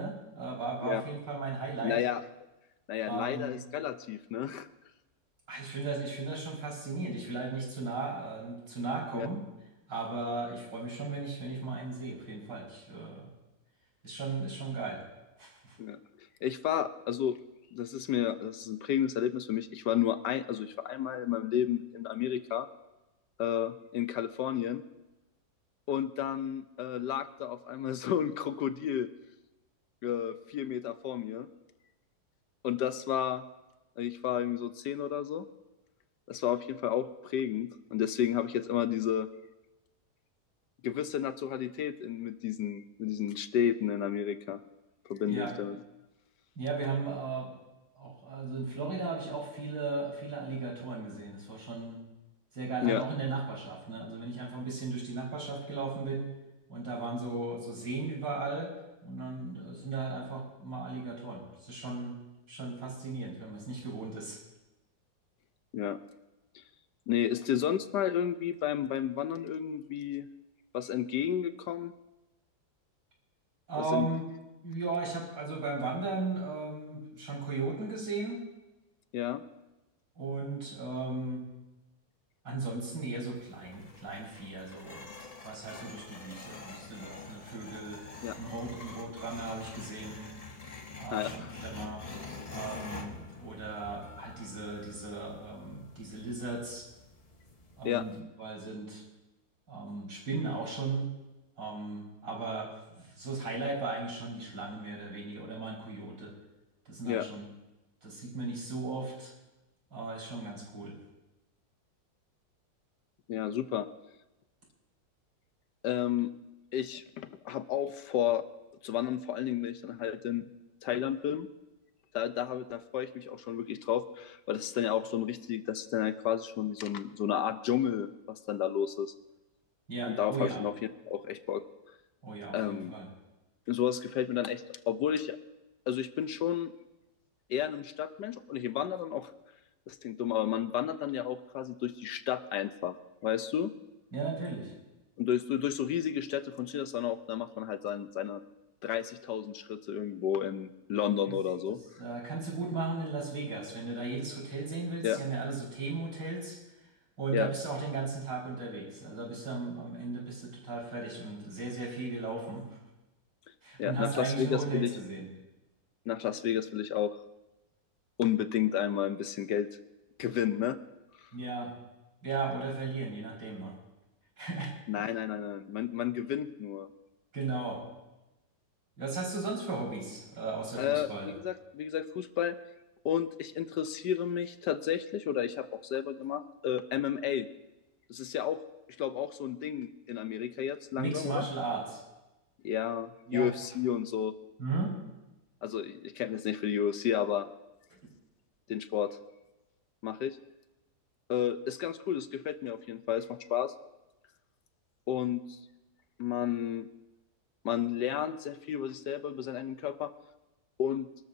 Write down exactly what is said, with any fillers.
war, war ja. auf jeden Fall mein Highlight. Naja, naja ähm, leider ist relativ, ne? Ich finde das, ich find das schon faszinierend. Ich will halt nicht zu nah, äh, zu nah kommen, ja. aber ich freue mich schon, wenn ich, wenn ich mal einen sehe, auf jeden Fall. Ich, äh, ist, schon, ist schon geil. Ja. Ich war, also das ist mir, das ist ein prägendes Erlebnis für mich. Ich war nur ein, also ich war einmal in meinem Leben in Amerika, äh, in Kalifornien, und dann äh, lag da auf einmal so ein Krokodil äh, vier Meter vor mir. Und das war, ich war irgendwie so zehn oder so. Das war auf jeden Fall auch prägend. Und deswegen habe ich jetzt immer diese gewisse Naturalität in, mit, diesen, mit diesen Städten in Amerika, verbinde ja. ich damit. Ja, wir haben äh, auch, also in Florida habe ich auch viele, viele Alligatoren gesehen. Das war schon sehr geil, ja. auch in der Nachbarschaft. Ne? Also wenn ich einfach ein bisschen durch die Nachbarschaft gelaufen bin und da waren so, so Seen überall und dann sind da halt einfach mal Alligatoren. Das ist schon, schon faszinierend, wenn man es nicht gewohnt ist. Ja. Nee, ist dir sonst mal irgendwie beim, beim Wandern irgendwie was entgegengekommen? Was um, ja, ich habe also beim Wandern ähm, schon Kojoten gesehen. Ja. Und ähm, ansonsten eher so klein, Kleinvieh, also was halt so durch die Wüste, Wüste laufen, Vögel, ja. ein Rot, ein Rotrander habe ich gesehen. Ah, ja. ähm, oder halt diese, diese, ähm, diese Lizards, ähm, ja. weil sind ähm, Spinnen auch schon, ähm, aber so das Highlight war eigentlich schon die Schlangen mehr oder weniger oder mal ein Kojote. Das sind ja. halt schon, das sieht man nicht so oft, aber ist schon ganz cool. Ja, super. Ähm, ich habe auch vor, zu wandern, vor allen Dingen, wenn ich dann halt in Thailand bin, da, da, habe, da freue ich mich auch schon wirklich drauf, weil das ist dann ja auch so ein richtig, das ist dann ja quasi schon wie so, ein, so eine Art Dschungel, was dann da los ist. Ja, und darauf oh habe ja. ich dann auf jeden Fall auch echt Bock. Oh ja, auf jeden ähm, Fall. Sowas gefällt mir dann echt, obwohl ich, also ich bin schon eher ein Stadtmensch und ich wandere dann auch, das klingt dumm, aber man wandert dann ja auch quasi durch die Stadt einfach, weißt du? Ja, natürlich. Und durch, durch so riesige Städte funktioniert das dann auch, da macht man halt sein, seine dreißigtausend Schritte irgendwo in London oder so. Das äh, kannst du gut machen in Las Vegas, wenn du da jedes Hotel sehen willst, ja. die haben ja alle so Themenhotels und ja. da bist du auch den ganzen Tag unterwegs. Also da bist du am, am Ende bist du total fertig und sehr, sehr viel gelaufen. Ja, nach Las Vegas will ich, nach Las Vegas will ich auch unbedingt einmal ein bisschen Geld gewinnen, ne? Ja, ja, oder verlieren, je nachdem. Ne? nein, nein, nein, nein, man, man gewinnt nur. Genau. Was hast du sonst für Hobbys, äh, außer Fußball? Äh, wie gesagt, wie gesagt, Fußball. Und ich interessiere mich tatsächlich, oder ich habe auch selber gemacht, äh, M M A. Das ist ja auch, ich glaube, auch so ein Ding in Amerika jetzt. Mixed Martial Arts. Ja, ja, U F C und so. Hm? Also ich, ich kenne jetzt nicht für die U F C, aber den Sport mache ich. Äh, ist ganz cool, das gefällt mir auf jeden Fall, es macht Spaß. Und man, man lernt sehr viel über sich selber, über seinen eigenen Körper. Und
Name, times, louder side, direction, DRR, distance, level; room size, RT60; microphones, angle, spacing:
voice 1, 0.0-2.0 3.1-3.6 5.5-9.4 9.9-13.3 14.0-15.0 15.4-15.8 45.3-45.5 46.6-47.5 48.0-52.0 52.5-56.3 56.7-58.7 59.0-62.2 62.5-64.4 73.7-74.3 74.6-78.4 80.2-81.4 82.4-85.1 85.4-88.0 88.3-90.2 91.0-92.0 92.5-96.8 97.8-99.0 99.7-101.1 101.6-106.3 106.9-107.4 108.0-109.3 109.9-111.0 129.9-130.6 132.2-133.1 144.1-144.7 151.3-151.4 152.0-156.6 157.2-162.8 163.6-165.3 171.3-171.7 172.2-173.7 174.4-174.7 177.3-177.8 179.0-181.3 191.0-192.0 193.3-193.5 194.6-195.0 197.9-198.0, right 3 dB, 75° right, -3 dB, 5.6 m, -36 dB
voice 2, 1.8-2.2 2.9-4.7 9.1-9.3 15.8-16.0 16.4-17.4 17.7-22.7 23.4-24.8 25.9-29.1 30.0-31.5 32.6-33.4 34.0-35.4 36.3-39.3 40.8-44.6 45.1-45.8 52.8-53.0 65.7-66.0 67.1-70.3 70.7-71.9 73.8-74.1 79.1-79.4 88.2-88.3 91.1-91.5 97.8-98.0 107.1-107.3 113.3-113.9 115.8-116.3 116.7-118.4 118.8-120.5 120.8-121.5 122.1-129.1 130.1-130.7 131.1-131.6 132.5-132.9 133.7-135.4 135.9-136.7 137.5-139.3 139.9-143.7 145.2-148.4 148.8-151.8 155.0-155.2 157.3-157.5 163.8-164.9 166.1-167.2 168.2-169.7 170.2-170.8 174.9-176.9 180.8-182.6 183.0-187.5 188.1-188.6 189.0-191.5 192.6-194.3 195.6-197.5 198.7-199.2 200.0-200.4 201.3-203.7 205.1-205.6 206.2-206.9 207.6-210.1 210.8-211.1, left 10 dB, 75° left, 12 dB, 1.2 m, -32 dB
sound 1, 83.4-98.2, left 4 dB, 30° left, 0.7 m, -46 dB
26.5 x 13.0 x 2.7 m, 1.0 s
omnidirectional pair, 2.0 m